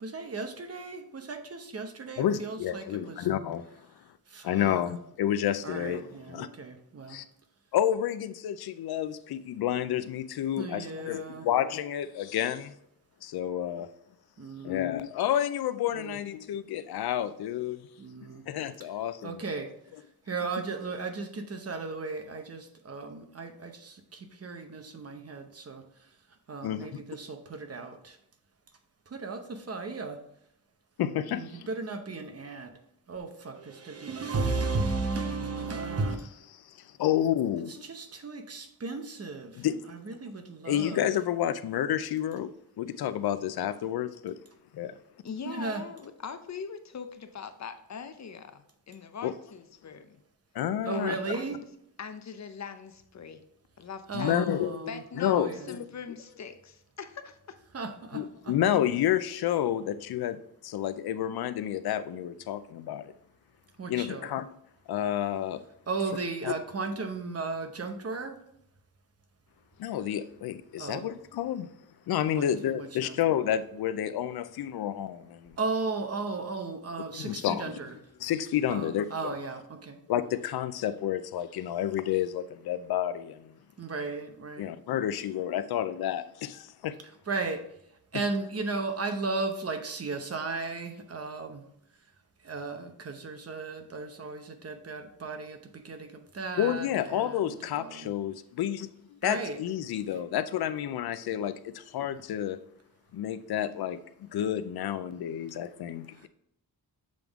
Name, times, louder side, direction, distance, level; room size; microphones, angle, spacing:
voice 1, 0.0-3.3 4.3-4.8 5.6-7.2 10.6-11.5 14.4-14.8 15.9-16.2 18.0-18.4 19.2-19.7 20.3-25.8 26.5-28.2 29.1-30.2 31.3-32.7 33.1-36.3 37.8-39.6 39.9-41.1 45.4-45.8 50.8-51.6 54.1-55.7 57.7-58.5 63.8-64.3 65.9-68.4 70.8-71.1 72.4-73.2 75.6-77.9 78.7-80.0 83.8-84.7 87.3-87.6 88.1-91.6 92.4-98.1 99.2-99.6, right 3 dB, 40° right, 0.8 m, -35 dB
voice 2, 2.2-3.7 4.4-6.5 7.1-7.3 7.7-12.7 13.2-13.9 14.6-17.8 18.5-19.4 26.6-27.0 31.0-31.7 36.7-37.8 39.5-39.8 40.1-40.2 40.7-42.5 42.8-44.4 44.7-44.9 49.2-49.3 50.5-51.2 54.1-55.9 58.1-60.4 60.6-63.1 63.9-64.5 64.9-65.6 66.4-66.5 69.8-71.7 72.1-75.6 77.1-77.8 78.2-79.4 80.1-83.6 84.6-87.0 96.6-98.9 99.2-102.6 103.1-106.3, left 11 dB, 90° left, 0.5 m, -30 dB
voice 3, 45.2-47.0 47.3-48.5 48.9-50.2 50.9-51.6 52.0-53.4 53.8-54.4 54.9-55.3 55.7-57.3, left 6 dB, 50° left, 0.6 m, -41 dB
7.5 x 3.5 x 3.5 m
wide cardioid pair, 115°, 36 cm